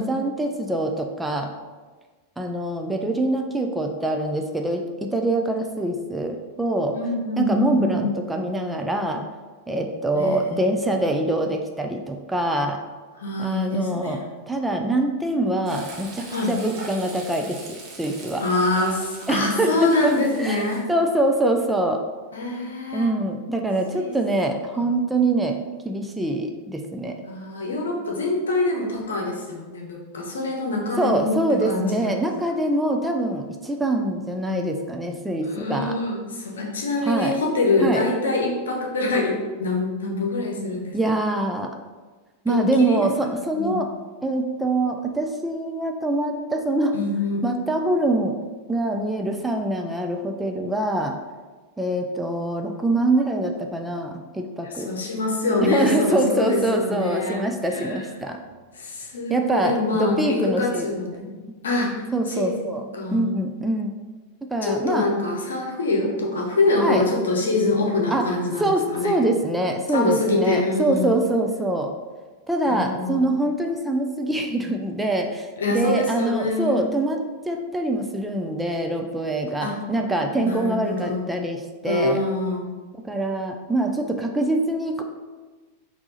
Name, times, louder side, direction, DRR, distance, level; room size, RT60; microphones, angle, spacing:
voice 1, 0.0-1.5 2.4-7.0 7.4-9.2 9.7-12.8 13.4-14.2 14.5-18.4 19.3-22.0 22.9-25.6 25.8-27.2 31.0-35.9 37.0-37.3 37.8-38.0 40.9-41.7 42.4-43.9 44.2-47.0 47.4-48.4 48.7-51.2 51.8-54.9 55.6-58.4 59.3-60.9 62.1-62.8 63.1-63.9 64.4-65.1 66.8-67.1 68.1-68.3 68.6-71.9 72.5-82.2 83.0-85.0, right 1 dB, 5° right, 3 dB, 0.4 m, -24 dB
voice 2, 6.9-8.0 10.1-10.7 13.2-14.3 16.3-16.5 18.4-20.8 22.3-23.1 23.9-24.1 27.2-32.2 35.5-41.0 42.5-43.1 43.5-43.8 46.9-47.4 54.7-58.1 58.7-61.3 61.6-63.3 64.6-69.2 69.9-71.2 72.7-73.2 75.6-76.7 79.6-79.8 80.4-81.2 81.8-82.6, left 2 dB, 65° left, 0 dB, 0.9 m, -25 dB
Frying (food), 15.6-20.8, right 2 dB, 40° right, 0.9 m, -40 dB
4.4 x 2.8 x 4.2 m, 1.3 s
figure-of-eight pair, 90°, 0 cm